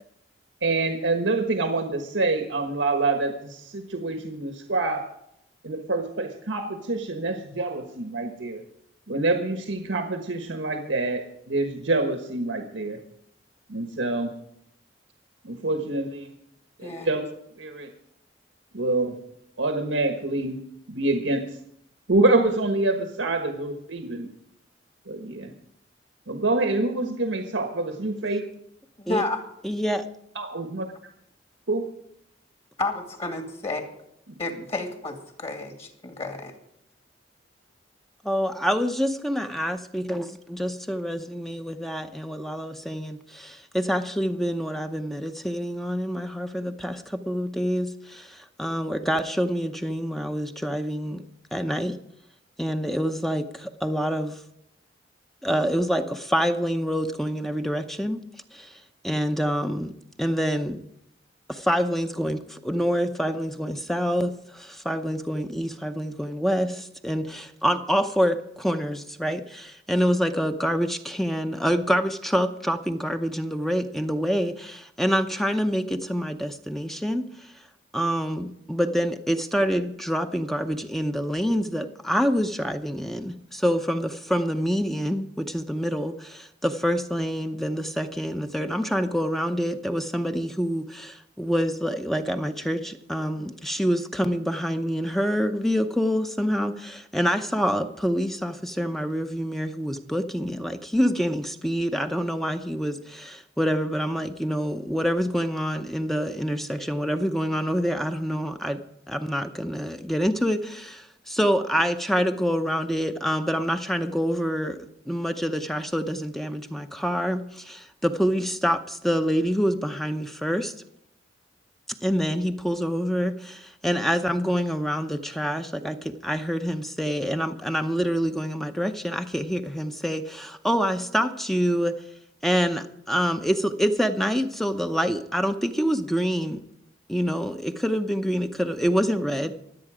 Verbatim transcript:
And another thing I wanted to say, um, Lala, that the situation you described in the first place, competition, that's jealousy right there. Whenever you see competition like that, there's jealousy right there. And so, unfortunately, yeah. the jealous spirit will automatically be against whoever's on the other side of the receiving. But yeah. Well, go ahead. Who was giving me talk for this new faith? Yeah. Yeah. Oh, who? I was gonna say if Faith was good, she can go ahead. Oh, I was just gonna ask because just to resonate with that and what Lala was saying, it's actually been what I've been meditating on in my heart for the past couple of days, um, where God showed me a dream where I was driving at night, and it was like a lot of, uh, it was like a five lane roads going in every direction, and um, and then five lanes going north, five lanes going south, five lanes going east, five lanes going west, and on all four corners, right? And it was like a garbage can, a garbage truck dropping garbage in the ra- in the way, and I'm trying to make it to my destination, um, but then it started dropping garbage in the lanes that I was driving in. So from the from the median, which is the middle, the first lane, then the second, and the third. I'm trying to go around it. There was somebody who was like like at my church, um she was coming behind me in her vehicle somehow, and I saw a police officer in my rearview mirror who was booking it. Like, he was gaining speed. I don't know why he was whatever, but I'm like, you know, whatever's going on in the intersection, whatever's going on over there, I don't know, I I'm not gonna get into it. So I try to go around it, um but I'm not trying to go over much of the trash so it doesn't damage my car. The police stops the lady who was behind me first, and then he pulls over, and as I'm going around the trash, like I can, I heard him say, and I'm and I'm literally going in my direction. I could hear him say, "Oh, I stopped you," and um, it's it's at night, so the light. I don't think it was green. You know, it could have been green. It could have. It wasn't red.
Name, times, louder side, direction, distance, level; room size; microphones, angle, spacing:
voice 1, 0.6-5.0 5.6-8.6 9.1-13.0 13.7-14.3 15.4-16.3 16.8-17.2 17.6-17.9 18.7-19.1 19.6-20.6 20.9-21.4 22.1-24.3 25.1-25.5 26.3-28.4 30.3-30.8 31.7-31.9 34.3-34.4, right 2 dB, 90° right, 1.4 m, -26 dB
voice 2, 29.0-29.4 32.8-33.8 34.4-36.5, left 2 dB, 35° left, 2.3 m, -30 dB
voice 3, 29.6-30.0 38.2-51.2 51.5-52.0 52.6-54.4 55.4-58.2 58.5-59.9 60.2-60.8 61.5-77.5 77.9-120.7 122.0-132.0 132.4-136.6 137.1-139.6, equal, ahead, 0.8 m, -26 dB
24.5 x 8.5 x 5.0 m
head